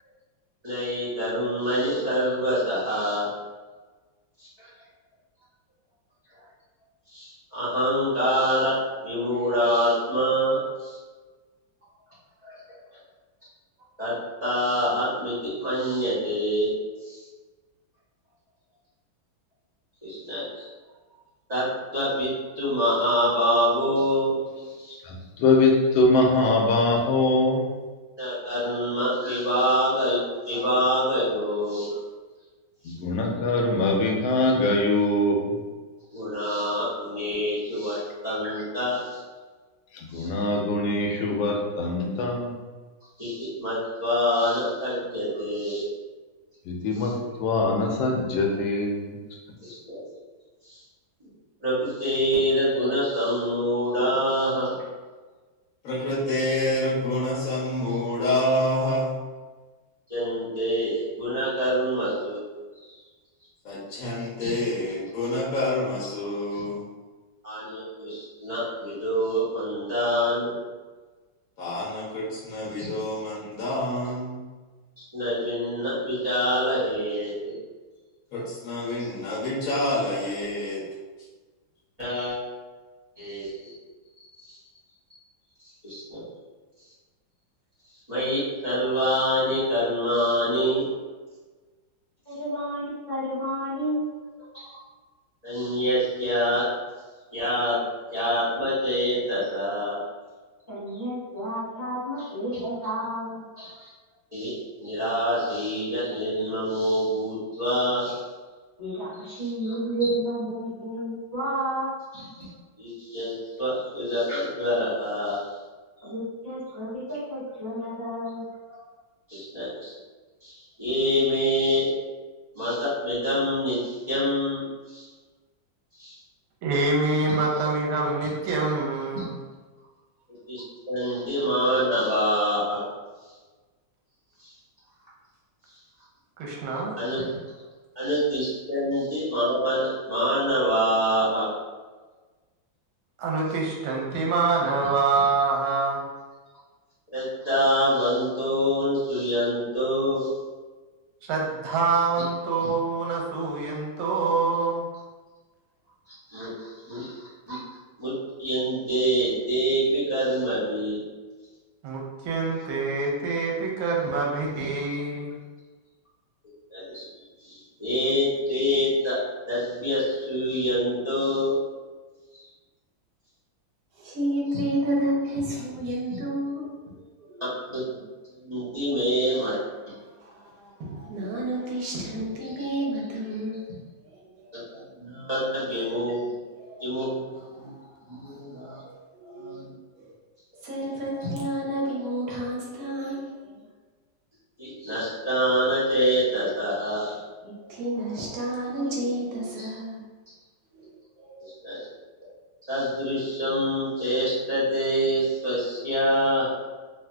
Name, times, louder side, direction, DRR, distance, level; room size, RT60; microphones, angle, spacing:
voice 1, 0.6-3.3 7.1-8.8 9.0-11.0 14.0-16.8 17.0-17.2 20.0-20.7 21.5-21.7 21.9-22.3 22.5-24.3 24.8-25.0 28.2-30.2 30.4-31.9 32.8-32.9 36.1-39.2 40.1-40.3 43.2-45.8 49.6-50.0 50.7-50.8 51.6-54.7 60.1-62.4 64.4-64.5 67.4-70.5 72.8-72.9 75.0-77.6 82.0-82.4 83.2-83.5 84.5-84.6 85.8-86.2 88.1-90.9 94.5-94.7 95.4-96.7 97.3-97.8 98.1-100.0 102.1-102.2 103.5-103.9 104.3-108.2 109.4-109.7 112.1-112.5 112.8-115.4 119.3-119.9 120.4-120.5 120.8-121.9 122.5-124.6 124.9-125.1 126.0-126.1 129.1-129.2 130.5-130.6 130.9-132.9 136.9-137.2 138.0-141.5 147.1-150.3 152.6-152.7 156.3-157.2 157.5-157.6 158.0-158.1 158.4-161.0 166.7-167.0 167.4-169.2 169.5-171.5 177.4-177.8 178.4-179.6 184.7-186.3 186.8-187.7 188.2-188.8 189.3-189.7 194.6-197.2 199.6-199.7 201.6-201.8 202.7-206.5, equal, 30° right, -11 dB, 0.7 m, -26 dB
voice 2, 25.0-27.7 28.8-28.9 32.8-35.6 39.9-42.5 46.7-49.2, left 2 dB, 75° left, 0 dB, 1.3 m, -23 dB
voice 3, 55.8-59.2 63.6-66.8 71.6-74.4 78.3-80.8, left 1 dB, 55° left, -7 dB, 1.0 m, -27 dB
voice 4, 92.3-94.1 100.7-103.4 108.8-111.9 116.0-118.4, right 1 dB, 15° left, -11 dB, 1.0 m, -31 dB
voice 5, 126.6-129.4 136.4-137.0 143.2-146.0 151.3-154.9 161.8-165.4, right 3 dB, 90° right, -2 dB, 1.4 m, -25 dB
voice 6, 174.0-177.0 177.3-177.4 179.0-179.6 180.2-183.7 184.1-184.4 185.7-185.8 186.6-187.1 187.5-189.6 189.9-190.1 190.6-193.7 197.4-200.0 200.7-200.9 201.2-201.5, right 1 dB, 65° right, -3 dB, 0.9 m, -31 dB
3.6 x 2.5 x 2.2 m, 1.3 s
omnidirectional pair, 2.2 m